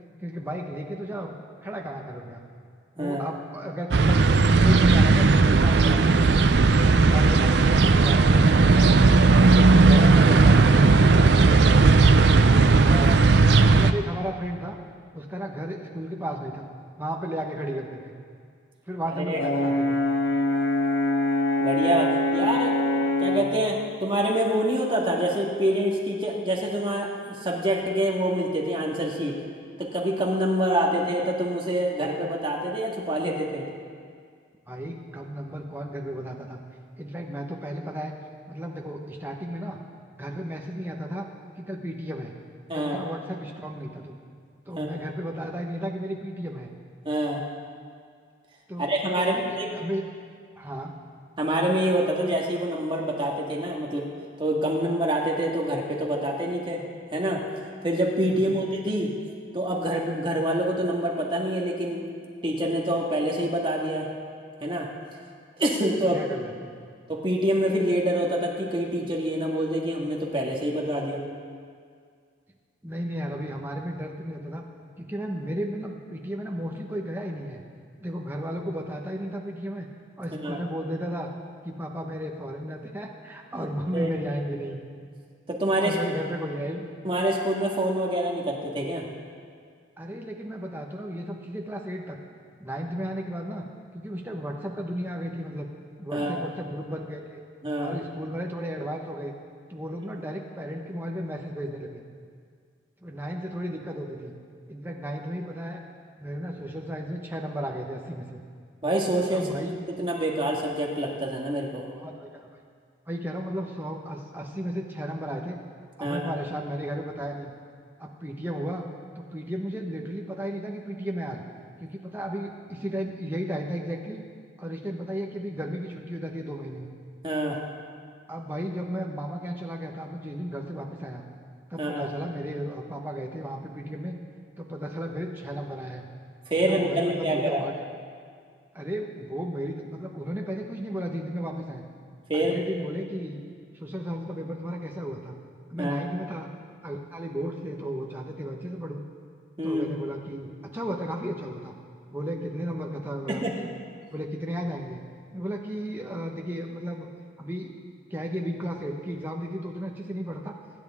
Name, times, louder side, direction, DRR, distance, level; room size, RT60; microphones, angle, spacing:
voice 1, 0.2-2.4 3.0-6.5 7.1-9.2 9.7-12.5 13.5-14.8 15.1-16.7 17.0-18.1 18.9-20.0 34.7-36.6 37.0-38.1 38.5-39.8 40.1-41.3 41.6-42.3 42.7-44.2 44.6-46.7 48.7-48.9 49.1-50.0 50.6-50.9 58.3-58.6 66.0-66.8 72.8-74.6 75.0-77.7 78.0-79.9 80.2-81.3 81.6-84.8 85.8-86.8 90.0-92.2 92.6-93.6 93.9-95.7 96.0-97.4 97.8-99.3 99.7-102.0 103.0-104.3 104.7-105.8 106.2-108.4 109.3-109.8 111.9-112.5 113.1-115.6 116.0-117.5 118.0-118.9 119.1-121.4 121.8-124.2 124.6-126.9 128.3-131.2 131.7-134.2 134.6-136.1 136.7-137.7 138.7-141.8 142.3-143.4 143.7-145.4 145.7-146.5 146.8-149.0 149.6-151.7 152.1-153.7 154.1-155.0 155.3-157.1 157.4-157.7 158.1-160.5, equal, 10° right, 0 dB, 1.2 m, -34 dB
sound 1, 3.9-13.9, right 3 dB, 60° right, 0.5 m, -17 dB
voice 2, 12.8-13.2 19.1-19.4 21.6-22.8 23.2-29.4 29.8-33.7 42.7-43.0 44.8-44.9 47.0-47.4 48.8-49.6 51.4-54.1 54.4-56.8 57.1-57.4 57.8-59.1 59.5-62.0 62.4-64.1 64.6-64.9 65.6-66.2 67.1-71.2 80.4-80.6 83.5-83.7 83.9-84.1 85.5-86.0 87.0-89.0 96.1-96.3 97.6-98.0 108.8-109.5 110.0-111.8 116.0-116.2 127.2-127.6 131.8-132.1 136.5-137.6 142.3-142.5 145.8-146.0 149.6-149.9 153.3-153.5, right 1 dB, 25° right, -2 dB, 1.7 m, -26 dB
Brass instrument, 19.3-23.6, left 1 dB, 60° left, 1.2 m, -24 dB
24.5 x 10.5 x 3.7 m, 2.1 s
head